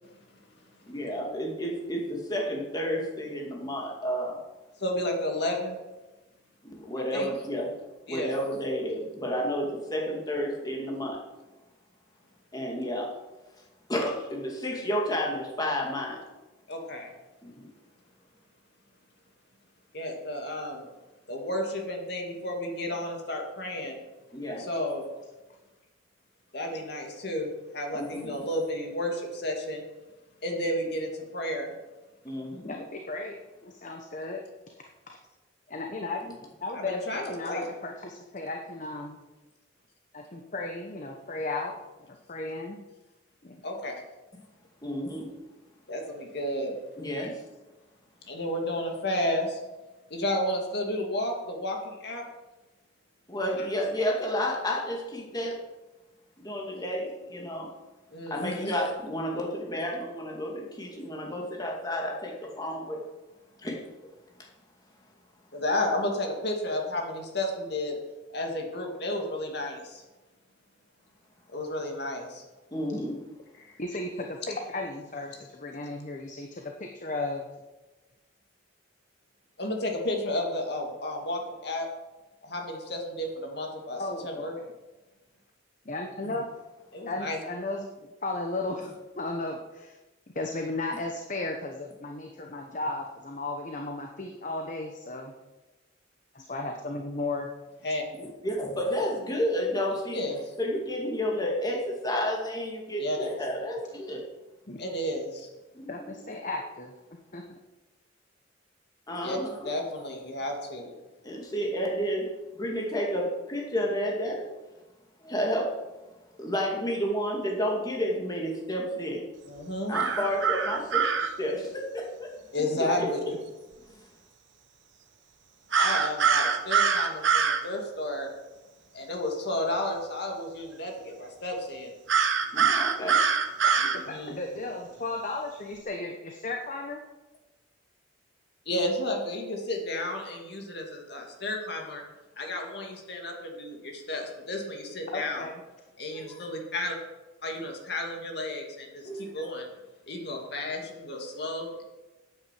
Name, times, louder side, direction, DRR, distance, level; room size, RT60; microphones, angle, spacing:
voice 1, 0.9-4.4 6.6-7.7 8.1-11.2 12.5-13.1 13.9-16.2 17.4-17.7 24.3-24.7 27.9-28.4 32.2-32.8 36.2-36.3 44.8-45.4 47.0-47.4 53.3-55.6 56.4-57.7 58.3-63.0 63.6-63.8 72.7-73.2 86.2-86.3 98.2-100.2 100.6-104.3 105.7-106.1 109.1-109.7 111.2-114.5 115.2-115.8 116.4-119.3 119.9-123.1 123.9-124.0 132.5-133.2 146.1-146.2 149.0-149.3, equal, 20° left, -2 dB, 2.4 m, -31 dB
voice 2, 4.8-5.8 7.0-7.3 8.1-8.4 16.7-17.1 19.9-20.9 21.3-24.0 24.6-25.1 26.5-29.8 30.4-31.7 36.7-37.8 43.6-44.0 45.9-46.7 48.3-49.6 50.1-52.3 53.6-53.7 58.1-58.8 65.5-68.0 68.3-70.0 71.5-72.4 73.6-73.8 79.6-81.9 82.4-84.5 86.9-87.4 97.8-98.0 100.1-100.5 103.0-103.3 104.8-105.5 109.2-109.4 109.6-110.9 119.5-119.9 122.5-123.2 125.7-128.3 128.9-131.9 133.8-134.4 138.7-142.0 142.4-145.5 146.0-147.0 147.4-149.7 150.1-151.8, left 1 dB, 60° left, 2 dB, 2.3 m, -32 dB
voice 3, 32.6-34.4 35.1-35.2 35.7-36.2 36.6-39.2 40.1-41.8 42.1-42.8 43.4-43.6 73.8-77.5 84.0-84.7 85.8-86.5 87.1-87.9 88.2-90.0 90.3-95.3 96.3-97.5 104.7-104.8 105.9-106.9 107.3-107.6 122.9-123.4 133.9-137.0 145.1-145.6, left 2 dB, 40° left, 2 dB, 1.0 m, -35 dB
sound 1, 119.9-121.3 125.7-127.6 132.1-134.0, right 6 dB, 75° right, 1.1 m, -24 dB
9.3 x 8.7 x 7.6 m, 1.1 s
head